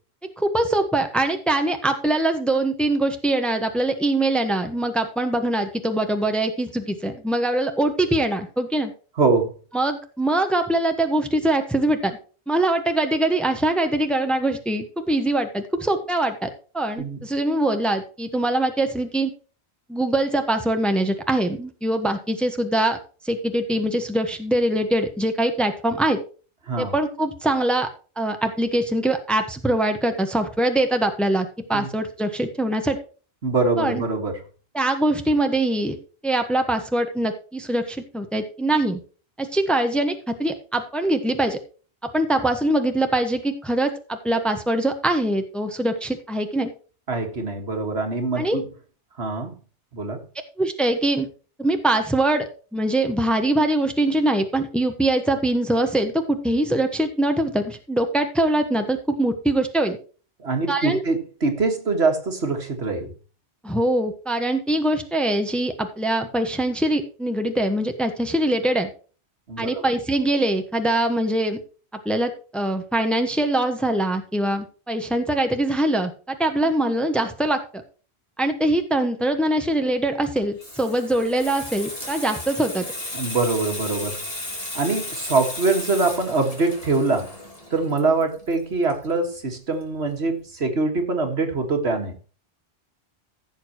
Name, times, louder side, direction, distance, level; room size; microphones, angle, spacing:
voice 1, 0.4-8.9 9.7-12.2 12.5-19.3 19.9-23.0 23.2-26.2 26.8-27.9 28.2-33.0 33.8-34.0 34.7-36.0 36.2-39.0 39.4-41.6 42.0-46.7 48.4-48.6 50.6-51.3 51.6-60.0 60.7-61.0 63.6-68.9 69.6-71.6 72.0-77.6 78.4-82.9, right 1 dB, ahead, 1.1 m, -23 dB
voice 2, 9.2-9.6 17.0-17.2 26.7-26.9 31.7-31.9 33.4-34.3 47.1-48.7 49.2-49.5 49.9-50.2 60.4-63.1 69.5-69.8 83.1-84.2 84.7-87.3 87.7-92.2, right 3 dB, 75° right, 2.1 m, -23 dB
Water tap faucet / Sink (filling or washing), 80.2-89.5 89.8-90.1, left 1 dB, 35° left, 2.9 m, -35 dB
15.5 x 7.0 x 3.0 m
omnidirectional pair, 1.1 m